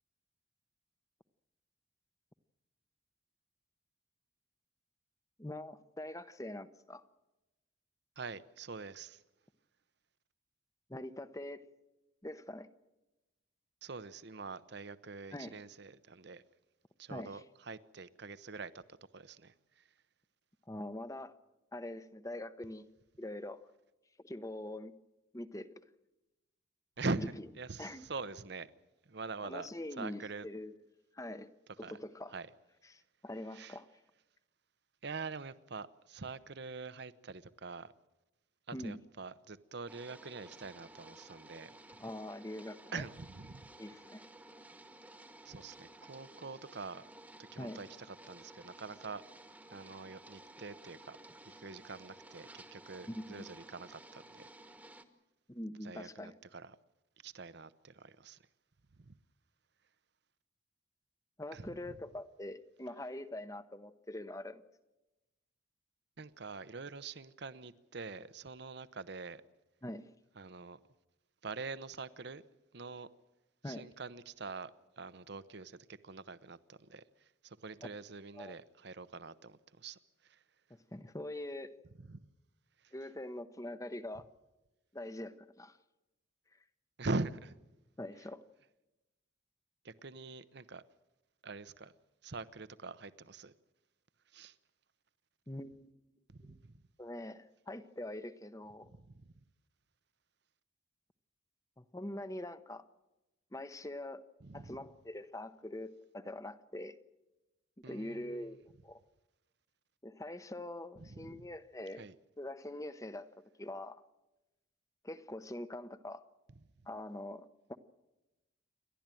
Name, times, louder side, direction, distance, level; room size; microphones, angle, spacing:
voice 1, 5.4-7.0 10.9-11.6 12.2-12.7 15.3-15.6 17.1-17.4 20.7-21.3 21.7-22.9 23.2-23.6 24.2-24.9 25.3-25.8 27.2-27.3 27.8-28.1 29.4-30.7 31.1-31.5 31.8-32.3 32.9-33.9 38.7-39.0 42.0-43.0 43.8-44.2 47.6-47.8 53.1-53.5 55.5-56.4 61.4-64.6 69.8-70.1 73.6-73.9 78.3-78.6 80.9-81.7 82.9-84.2 84.9-85.8 88.0-88.4 95.5-95.9 96.4-96.5 97.0-98.9 101.8-102.8 103.5-104.2 104.5-107.0 107.9-109.0 110.0-112.0 112.4-113.3 113.6-114.0 115.0-116.2 116.9-117.8, left 1 dB, 15° left, 0.8 m, -43 dB
voice 2, 8.2-9.2 13.8-16.4 17.0-19.5 27.0-28.7 29.1-29.7 30.0-30.5 31.8-32.0 32.3-32.5 33.5-33.8 35.0-37.9 38.7-41.7 42.9-43.7 45.4-47.0 47.5-49.2 49.7-51.2 51.4-54.5 55.8-56.7 57.2-58.4 59.0-59.2 61.5-61.9 66.2-69.4 70.4-70.8 71.4-72.4 72.7-73.1 73.7-77.0 77.4-80.0 80.2-80.4 82.0-82.2 87.0-87.5 89.8-90.8 91.4-91.9 92.2-93.5 94.3-94.5 96.3-96.7 98.8-99.3 104.4-104.8 107.8-108.5 111.0-111.5 112.0-112.1, right 3 dB, 55° right, 0.8 m, -44 dB
sound 1, 39.9-55.0, right 1 dB, 5° right, 1.2 m, -55 dB
29.0 x 12.5 x 9.0 m
head